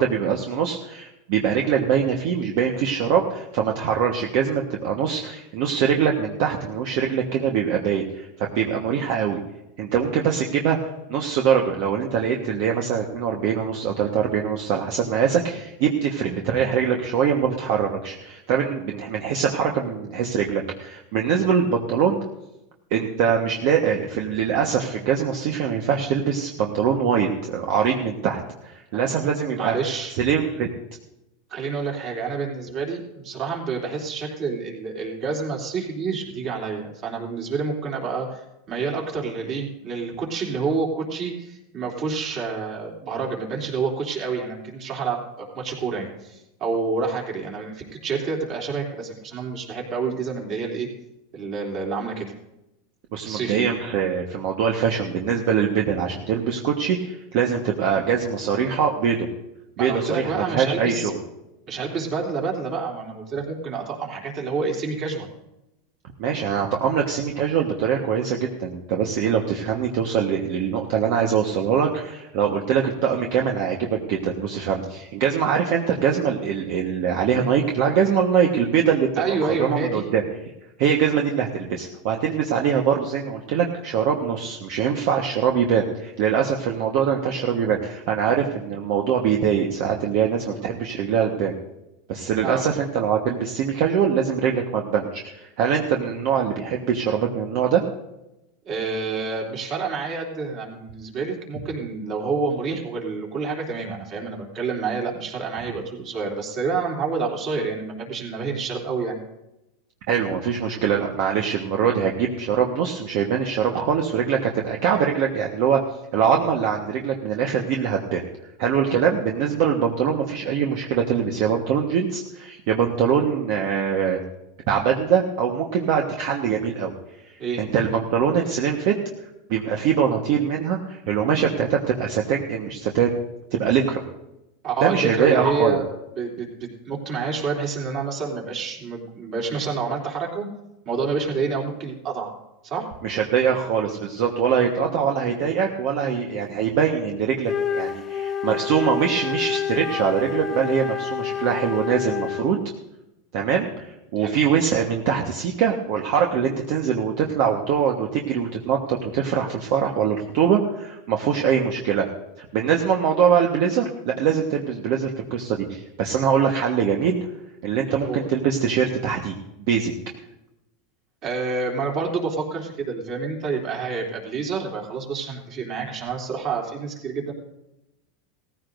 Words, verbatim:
ده بيبقى اسمه نُص، بيبقى رجلك باينة فيه مش باين فيه الشراب، فما تحرّرش، الجزمة بتبقى نُص، نُص رجلك من تحت من وش رجلك كده بيبقى باين، فبيبقى مريحة أوي. أنت ممكن بس تجيبها نُص درجة، لو أنت لقيت اللي هي مثلًا اتنين وأربعين ونُص أو تلاتة وأربعين ونُص على حسب مقاسك، دي بتفرق، بتريّح رجلك شوية ما بتحرّركش، ده من بن من حيث الحركة من حيث رجلك. بالنسبة للبنطلون، أنت مش لا في ال للأسف في الجزمة الصيفي ما ينفعش تلبس بنطلون wide عريض من تحت، للأسف لازم يبقى معلش slim fit. خليني اقول لك حاجه. انا بالنسبه لي بصراحه ب- بحس شكل ال- ال- الجزمه الصيفي دي مش بتيجي عليا، فانا بالنسبه لي ممكن ابقى ميال اكتر للايه، للكوتشي اللي هو كوتشي ما فيهوش آه، بهرجه، ما يبانش اللي هو كوتشي قوي. يعني انا اكيد مش راح العب ماتش كوره يعني، او راح اجري. انا في كوتشيات كده تبقى شبه الكلاسيك، عشان انا مش بحب قوي الجزم اللي هي الايه، اللي اللي عامله كده، بص الصيفي دي. مبدئيا في في موضوع الفاشن بالنسبة للبدل عشان تلبس كوتشي لازم تبقى جزمة صريحة بيضة، ما انا بيضة قلت لك صريحة ما بقى مش فيهاش أي هلبس، شغل. مش هلبس بدله بدله بقى. ما انا قلت لك ممكن اطقم حاجات اللي هو ايه، سيمي كاجوال. ماشي، أنا هطقم لك سيمي كاجوال بطريقة كويسة جدا، أنت بس إيه لو تفهمني توصل ل- للنقطة اللي أنا عايز أوصلها لك. لو قلت لك الطقم كامل هيعجبك جدا. بص فهمني، الجزمة عارف أنت الجزمة اللي عليها نايك، لا جزمة النايك البيضة اللي بتبقى ايوه ايوه، مخرمة من النادي. قدام، هي الجزمه دي اللي هتلبسها، وهتلبس عليها برضه زي ما قلت لك شراب نص، مش هينفع الشراب يبان، للاسف في الموضوع ده ما ينفعش الشراب يبان. انا عارف ان الموضوع بيضايق ساعات، اللي هي الناس ما بتحبش رجلها تبان، بس اه للاسف انت لو هتلبس سيمي كاجوال لازم رجلك ما تبانش. هل انت من النوع اللي بيحب الشرابات من النوع ده؟ آه، مش فارقه معايا قد. أنا بالنسبه لك ممكن لو هو مريح وكل وكل حاجه تمام، انا فاهم، انا بتكلم معايا لا مش فارقه معايا يبقى طول قصير، بس تقريبا انا متعود على القصير يعني، ما بحبش ان ابهد الشراب قوي يعني. حلو مفيش مشكله، لا معلش المره دي هتجيب شراب نص مش هيبان الشراب خالص، ورجلك هتبقى كعب رجلك يعني اللي هو العظمه اللي عند رجلك من الاخر دي اللي هتبان. حلو الكلام. بالنسبه للبنطلون مفيش اي مشكله، تلبس يا بنطلون جينز يا بنطلون آه، بتاع بدله، او ممكن بقى اديك حل جميل قوي. ايه؟ انت البنطلون السليم فيت بيبقى فيه بناطيل منها القماشه بتاعتها بتبقى ستان، مش ستان، تبقى ليكرا، ده اه، مش الليكرا اللي هيضايقك خالص. هي ب- بت- بتنط معايا شويه، بحيث ان انا مثلا ما يبقاش ما يبقاش مثلا لو عملت حركه الموضوع ما يبقاش مضايقني، او ممكن يتقطع. صح. مش هتضايقك خالص بالظبط، ولا هيتقطع ولا هيضايقك ولا هي يعني هيبين اللي رجلك يعني مرسومه، مش مش ستريتش على رجلك، بل هي مرسومه شكلها حلو نازل مفروض. تمام. حلو. وفي وسع من تحت سيكه، والحركه اللي انت تنزل وتطلع وتقعد وتجري وتتنطط وتفرح في الفرح ولا الخطوبه ما فيهوش اي مشكله. بالنسبه للموضوع بقى البليزر، لا لازم تلبس بليزر في القصه دي، بس انا هقول لك حل جميل، اللي انت ايه ممكن هو؟ تلبس تيشيرت تحتيه بيزك. آه، ما انا برضو بفكر في كده، اللي فاهم انت، يبقى هيبقى بليزر، يبقى خلاص. بس عشان اتفق معاك، عشان انا الصراحه في ناس كتير جدا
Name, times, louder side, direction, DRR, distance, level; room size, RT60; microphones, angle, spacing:
voice 1, 0.0-9.4 9.8-22.2 22.9-29.7 30.2-30.7 53.1-59.3 59.8-61.2 66.2-80.2 80.8-91.5 92.1-97.8 110.1-115.8 116.1-118.2 118.6-124.2 124.7-126.9 127.6-128.9 129.5-133.1 133.6-134.0 134.8-135.8 143.0-152.6 153.3-162.0 162.4-167.2 167.6-169.3 169.7-169.9, right 7 dB, 55° right, 1 dB, 1.3 m, -23 dB
voice 2, 29.6-30.1 31.5-50.9 51.3-52.3 53.2-53.7 59.8-61.1 61.7-65.3 79.2-80.0 92.4-92.6 98.6-109.2 127.4-127.6 134.6-135.8 136.2-140.5 140.8-142.4 142.6-142.9 154.2-154.4 167.9-168.2 171.2-177.3, right 4 dB, 35° right, -1 dB, 3.2 m, -28 dB
Wind instrument woodwind instrument, 147.4-152.6, left 8 dB, 20° left, 0.9 m, -28 dB
18.0 x 15.0 x 2.7 m, 0.90 s
supercardioid pair, 150°, 0 cm